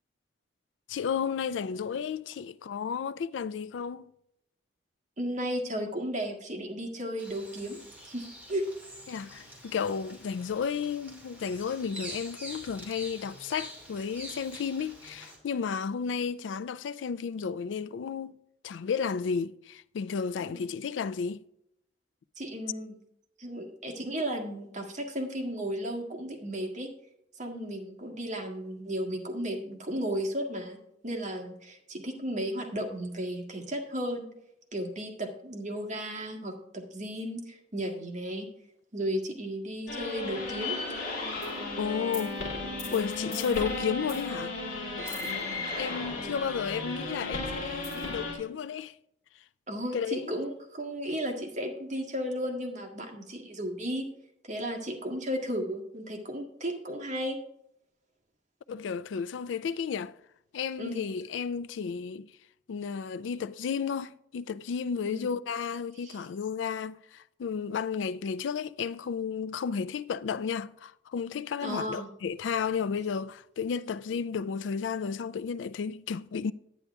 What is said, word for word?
Chị ơi hôm nay rảnh rỗi chị có thích làm gì không? Hôm nay trời cũng đẹp, chị định đi chơi đấu kiếm. Thế à, kiểu rảnh rỗi rảnh rỗi bình thường em cũng thường hay đọc sách với xem phim ý. Nhưng mà hôm nay chán đọc sách xem phim rồi nên cũng chẳng biết làm gì. Bình thường rảnh thì chị thích làm gì? Chị em chị nghĩ là đọc sách xem phim ngồi lâu cũng bị mệt ý. Xong mình cũng đi làm nhiều mình cũng mệt, cũng ngồi suốt mà. Nên là chị thích mấy hoạt động về thể chất hơn, kiểu đi tập yoga hoặc tập gym, nhảy này. Rồi chị đi chơi đấu kiếm. Ồ, ui chị chơi đấu kiếm luôn đấy hả? Em chưa bao giờ em nghĩ là em sẽ đi đấu kiếm luôn ấy. Ồ, Cái chị đấy cũng không nghĩ là chị sẽ đi chơi luôn nhưng mà bạn chị rủ đi, thế là chị cũng chơi thử, thấy cũng thích cũng hay. Ừ, kiểu thử xong thấy thích ý nhỉ. Em Ừ. thì em chỉ ờ, đi tập gym thôi, đi tập gym với Ừ. yoga thôi, thi thoảng yoga. Ừm, ban ngày ngày trước ấy em không không hề thích vận động nha, không thích các cái hoạt động Ờ. thể thao, nhưng mà bây giờ tự nhiên tập gym được một thời gian rồi xong tự nhiên lại thấy kiểu bị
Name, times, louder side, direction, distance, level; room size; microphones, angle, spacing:
voice 1, 0.9-4.0 9.1-18.4 18.6-21.4 27.5-27.7 41.8-42.4 42.9-44.6 45.0-48.9 49.9-50.3 58.7-60.2 60.5-62.3 62.7-76.5, left 6 dB, 85° left, 0.4 m, -33 dB
voice 2, 5.2-7.8 8.1-8.6 20.4-20.6 22.4-22.9 23.4-26.9 27.4-30.8 31.0-34.3 34.7-38.5 38.9-40.8 49.7-54.1 54.4-57.4 60.8-61.1 65.0-65.3 66.0-66.2 71.6-72.1, equal, 40° right, 1.7 m, -34 dB
Bird vocalization bird call bird song, 7.2-15.4, equal, 10° right, 2.6 m, -46 dB
sound 1, 39.9-48.3, left 3 dB, 50° left, 3.0 m, -35 dB
10.0 x 9.4 x 3.5 m
head